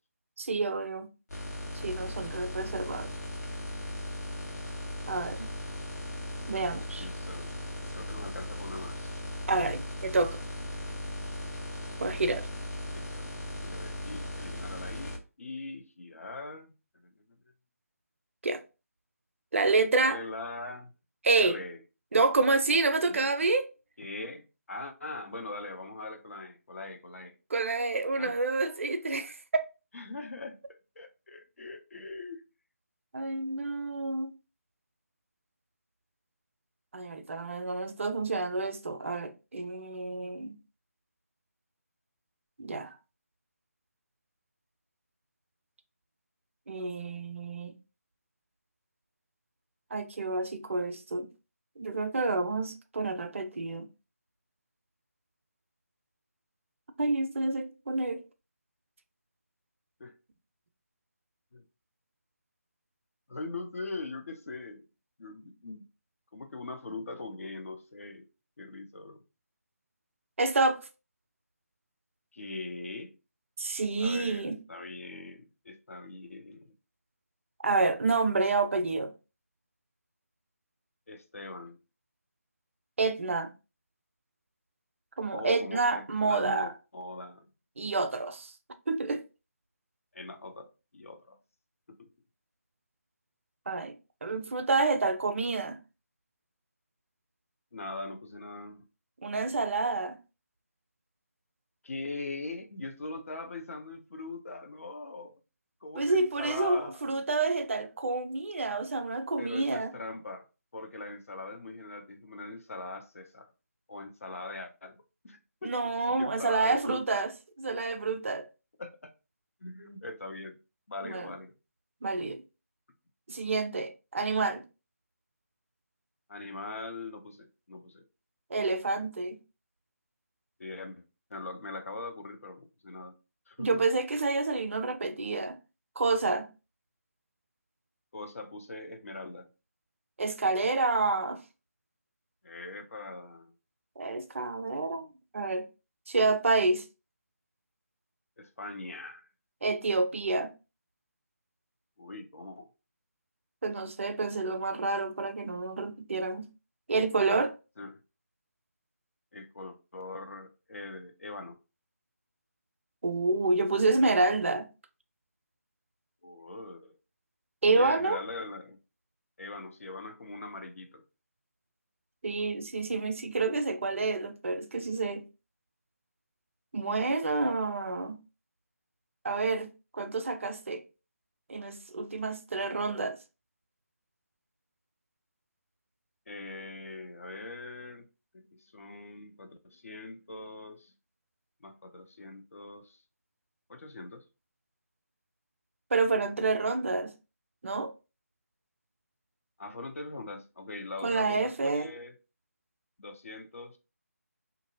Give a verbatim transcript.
Sí, obvio. Sí, no son re- reservados. A ver, veamos. Listo. Saca una carta con una mano. A ver, me toca. Voy a girar. Listo. Le doy aquí, eliminar a la I y girar. Ya. La letra la E. R. No, ¿cómo así? ¿No me tocaba a mí? ¿Qué? Ah, ah, bueno, dale, vamos a darle con la E, con la E, con la E. Con la E, uno, ah. dos y tres. Ay, no. Ay, ahorita no me, no me está funcionando esto. A ver, eh... ya. Eh... Ay, qué básico esto. Yo creo que lo vamos a poner repetido. Ay, esto ya sé qué poner. Ay, no sé, yo qué sé. Yo, ¿cómo que una fruta con E? No sé. Qué risa, bro. Stop. ¿Qué? Sí. Ver, está bien, está bien. A ver, nombre o apellido. Esteban. Etna. Como oh, Etna Moda. Moda. Y otros. Etna Moda y otros. Ay, fruta, vegetal, comida. Nada, no puse nada. Una ensalada. ¿Qué? Yo solo estaba pensando en fruta, no. Pues sí, por eso, fruta, vegetal, comida, o sea, una comida. Pero eso es trampa, porque la ensalada es muy general, tienes que poner ensalada César o ensalada de algo. No, ensalada de frutas, ensalada de frutas. Está bien, válido, bueno, válido. Válido. Siguiente, animal. Animal, no puse, no puse. Elefante. Sí, me, lo, me la acabo de ocurrir, pero no puse nada. Yo pensé que esa iba a salir no repetida. Cosa. Cosa, puse esmeralda. Escalera. Epa. Escalera. A ver, ciudad, país. España. Etiopía. Uy, ¿cómo? Pues no sé, pensé lo más raro para que no nos repitieran. ¿Y el color? Sí. El color eh, ébano. Uh, yo puse esmeralda. Uh. ¿Ébano? Esmeralda, ébano, sí, ébano es como un amarillito. Sí, sí, sí, sí, creo que sé cuál es, pero es que sí sé. Bueno. A ver, ¿cuánto sacaste en las últimas tres rondas? Eh, a ver, aquí son cuatrocientos, más cuatrocientos, ochocientos. Pero fueron tres rondas, ¿no? Ah, fueron tres rondas. Ok, la Con otra la F. Fue doscientos.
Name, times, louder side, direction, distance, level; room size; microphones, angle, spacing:
voice 1, 0.4-1.1 1.8-3.1 5.1-5.5 6.5-7.0 9.5-10.4 12.0-12.5 18.4-18.6 19.5-20.2 21.2-21.6 22.1-23.7 27.5-29.6 33.1-34.3 36.9-40.5 42.6-42.9 46.7-47.7 49.9-51.3 51.8-53.9 57.0-58.2 70.4-70.8 73.6-74.6 77.6-79.1 83.0-83.5 85.2-86.7 87.8-88.5 88.9-89.2 93.7-93.9 94.2-95.8 99.2-100.2 106.0-109.9 115.6-117.3 117.6-118.5 121.0-121.3 122.0-122.4 123.3-124.6 128.5-129.4 133.6-135.6 136.0-136.5 140.2-141.4 144.0-145.1 145.3-145.7 146.1-146.8 149.6-150.5 153.6-156.5 156.9-157.5 163.0-164.6 167.6-168.2 172.2-175.2 176.7-178.2 179.2-180.8 181.5-183.2 195.9-197.1 197.6-197.9 201.0-201.9, right 3 dB, 50° right, 0.4 m, -28 dB
sound 1, 1.3-15.2, left 1 dB, 80° left, 1.4 m, -38 dB
voice 2, 7.0-7.5 7.9-9.1 12.9-13.3 13.6-16.7 17.0-17.4 20.0-20.9 21.3-21.8 23.1-23.3 24.0-27.4 28.2-28.4 29.9-30.6 31.0-32.4 60.0-60.1 61.5-61.6 63.3-64.9 65.2-65.9 66.3-68.3 68.6-69.2 72.3-73.1 74.0-76.7 81.1-81.8 85.3-87.5 90.1-91.4 91.9-92.1 97.7-98.9 101.8-105.3 105.8-107.0 109.4-110.4 110.7-113.5 113.9-115.0 115.2-117.2 118.8-119.1 119.6-120.6 120.9-121.5 126.3-128.1 130.6-131.0 131.3-133.2 133.5-133.8 138.1-139.5 142.4-143.5 148.4-149.3 152.0-152.7 157.3-157.4 157.8-158.0 159.3-161.6 166.2-167.0 167.7-168.8 169.4-171.0 186.3-188.1 188.3-190.9 191.6-193.0 193.7-194.3 199.6-202.1 203.0-203.8, left 2 dB, 60° left, 0.6 m, -41 dB
2.8 x 2.6 x 2.6 m
figure-of-eight pair, 155°, 9 cm